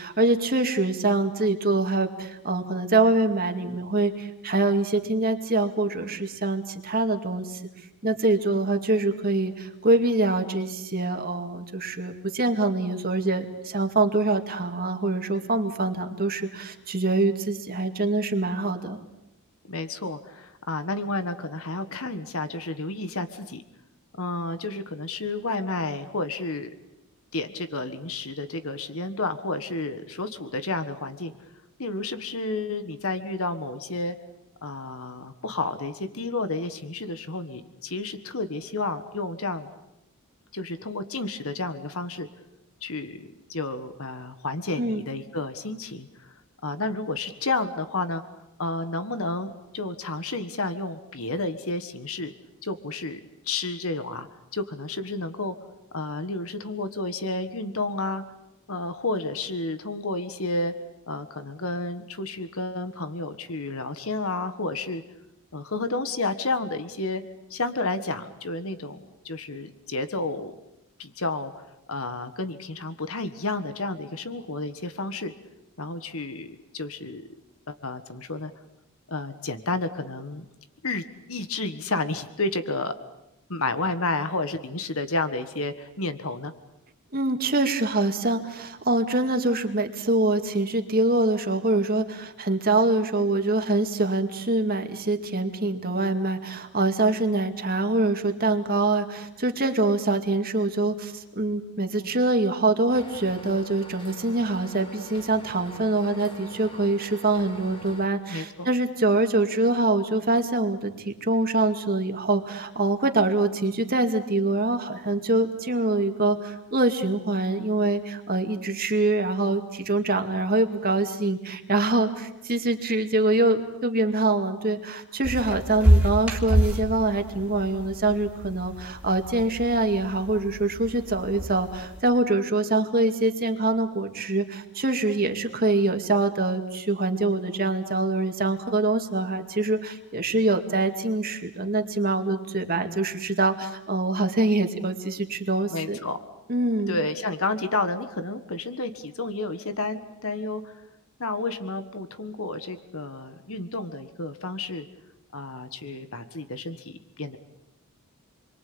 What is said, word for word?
而且确实像自己做的话，呃，可能在外面买里面会含有一些添加剂啊，或者是像其他的东西。那自己做的话，确实可以规避掉这些，呃，就是不健康的因素，而且像放多少糖啊，或者说放不放糖，都是取决于自己，还真的是蛮好的。没错，啊，那另外呢，可能还要看一下，就是留意一下自己，嗯，就是可能吃外卖或者是点这个零食的这个时间段，或者是所处的这样的环境，例如是不是你在遇到某一些呃不好的一些低落的一些情绪的时候，你其实是特别希望用这样，就是通过进食的这样的一个方式去就呃缓解你的嗯。一个心情。啊，那如果是这样的话呢，呃，能不能就尝试一下用别的一些形式，就不是吃这种啊，就可能是不是能够，呃，例如是通过做一些运动啊，呃，或者是通过一些，呃，可能跟出去跟朋友去聊天啊，或者是，呃，喝喝东西啊，这样的一些相对来讲就是那种就是节奏比较，呃，跟你平常不太一样的这样的一个生活的一些方式，然后去就是呃怎么说呢？呃，简单的可能日抑制一下你对这个买外卖啊，或者是零食的这样的一些念头呢？嗯，确实好像，哦，真的就是每次我情绪低落的时候，或者说很焦虑的时候，我就很喜欢去买一些甜品的外卖，呃，像是奶茶或者说蛋糕啊，就这种小甜食，我就，嗯，每次吃了以后都会觉得就是整个心情好起来。毕竟像糖分的话，它的确可以释放很多的多巴胺，没错。但是久而久之的话，我就发现我的体重上去了以后，呃，会导致我情绪再次低落，然后好像就进入了一个恶循环。因为，呃，一直吃，然后体重长了，然后又不高兴，然后继续吃，结果又又变胖了。对，确实好像你刚刚说的那些方法还挺管用的，像是可能，呃，健身啊也好，或者说出去走一走，再或者说像喝一些健康的果汁，确实也是可以有效地去缓解我的这样的焦虑。而且像喝东西的话，其实也是有在进食的，那起码我的嘴巴就是知道，呃，我好像也有继续吃东西。没错，嗯。对，像你刚刚提到的，你可能本身对体重也有一些担担忧，那为什么不通过这个运动的一个方式，啊，去把自己的身体变得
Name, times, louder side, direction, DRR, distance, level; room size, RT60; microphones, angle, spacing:
voice 1, 0.0-7.6 8.0-19.0 44.8-45.0 87.1-146.0 146.5-147.0, right 2 dB, 40° right, 5 dB, 2.2 m, -24 dB
voice 2, 19.7-23.6 24.2-26.7 27.3-31.5 31.8-34.2 34.6-39.7 40.5-42.3 42.8-46.3 46.6-48.2 48.6-52.3 52.6-55.5 55.9-58.2 58.7-60.7 61.1-65.0 65.5-67.2 67.5-69.0 69.2-70.5 71.0-71.5 71.9-75.3 75.8-76.5 76.7-77.2 77.7-78.5 79.1-80.4 80.8-82.9 83.5-86.5 108.3-108.7 145.7-146.2 146.9-150.8 151.2-154.9 155.3-157.4, left 2 dB, 70° left, 11 dB, 1.6 m, -31 dB
sound 1, 102.9-108.1, right 1 dB, 25° left, 2.6 m, -44 dB
sound 2, 125.2-132.0, equal, 5° right, 3.2 m, -27 dB
29.0 x 23.0 x 8.7 m, 0.86 s
head